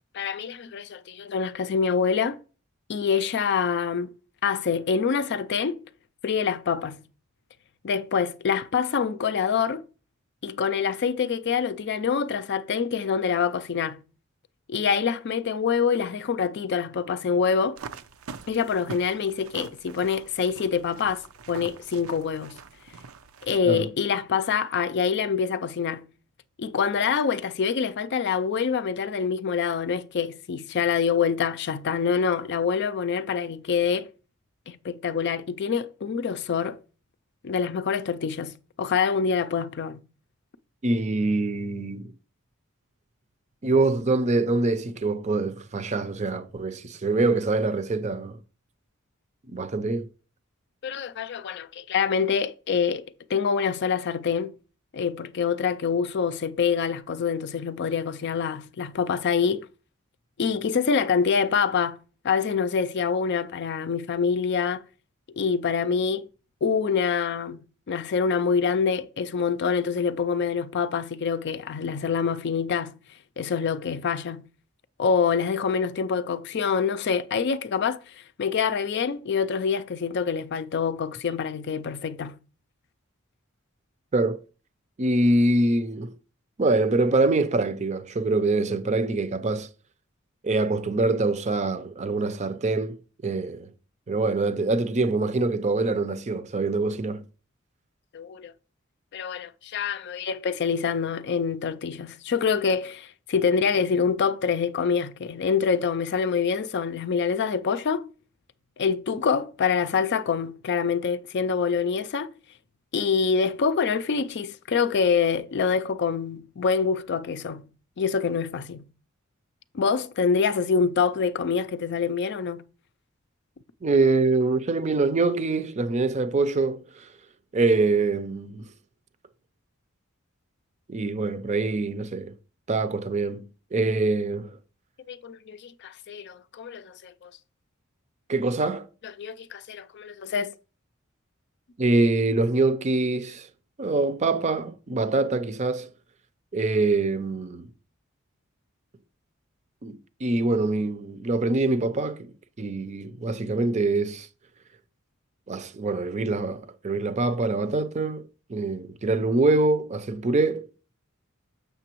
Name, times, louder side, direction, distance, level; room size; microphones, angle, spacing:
voice 1, 0.1-2.4 2.9-4.1 4.4-5.8 6.2-7.0 7.8-9.8 10.4-14.0 14.7-17.8 18.5-21.2 21.5-22.6 23.4-26.1 26.6-34.1 34.7-36.8 37.4-40.0 50.8-53.0 53.3-54.5 54.9-59.7 60.4-62.0 62.2-64.8 65.4-66.3 66.6-67.6 67.9-73.0 73.4-74.5 75.0-78.0 78.4-82.4 98.1-98.5 99.1-108.1 108.8-112.3 112.9-117.6 118.0-118.9 119.7-122.6 135.1-137.3 139.0-140.5, left 6 dB, 55° left, 0.4 m, -26 dB
sound 1, 17.7-23.6, right 5 dB, 85° right, 0.6 m, -43 dB
voice 2, 40.8-42.1 43.6-48.4 49.5-50.1 84.1-84.4 85.0-86.1 86.6-89.7 90.4-93.0 93.2-93.7 94.1-97.3 123.8-127.1 127.5-128.7 130.9-132.3 132.7-134.6 138.3-138.9 141.8-143.5 143.8-145.9 146.5-147.7 149.8-154.3 155.5-160.7, right 3 dB, 35° right, 0.5 m, -24 dB
6.8 x 6.7 x 3.0 m
head